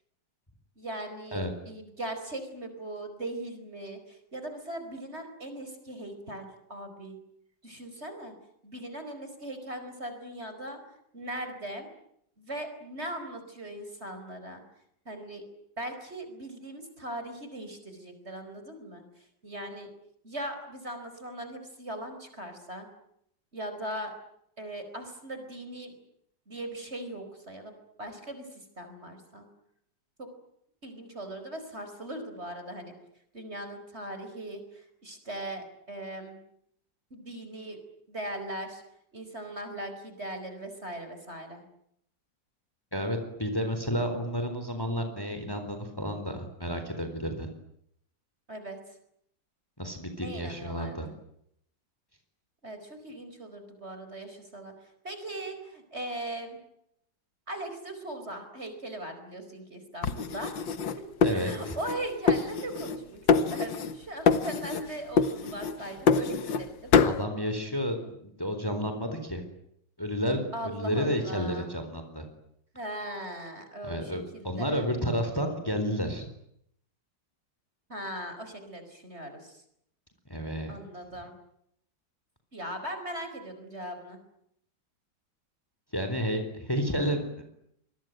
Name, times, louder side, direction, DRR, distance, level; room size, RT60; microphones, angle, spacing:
voice 1, 0.8-7.2 7.6-8.3 8.6-10.8 11.1-11.9 12.4-14.6 15.0-15.4 15.8-19.9 20.2-22.9 23.5-24.1 24.6-25.9 26.5-29.4 30.2-30.3 30.8-32.9 33.3-36.4 37.1-37.8 38.1-38.8 39.1-41.6 48.5-48.8 50.2-51.1 52.6-56.6 57.5-60.6 61.0-63.2 63.5-66.9 70.5-71.7 72.7-74.9 77.9-79.6 80.7-81.3 82.5-84.2, right 1 dB, 35° right, 7 dB, 5.0 m, -39 dB
voice 2, 42.9-47.5 49.8-51.1 61.2-61.8 67.0-69.4 70.0-72.2 73.8-76.3 80.3-80.8 85.9-87.4, equal, 10° left, 7 dB, 4.1 m, -31 dB
sound 1, 60.0-62.0 62.3-63.0 63.3-64.0 64.3-64.9 65.2-66.6 66.9-67.2, left 5 dB, 85° left, 2.2 m, -25 dB
27.0 x 22.0 x 9.3 m, 0.73 s
omnidirectional pair, 2.0 m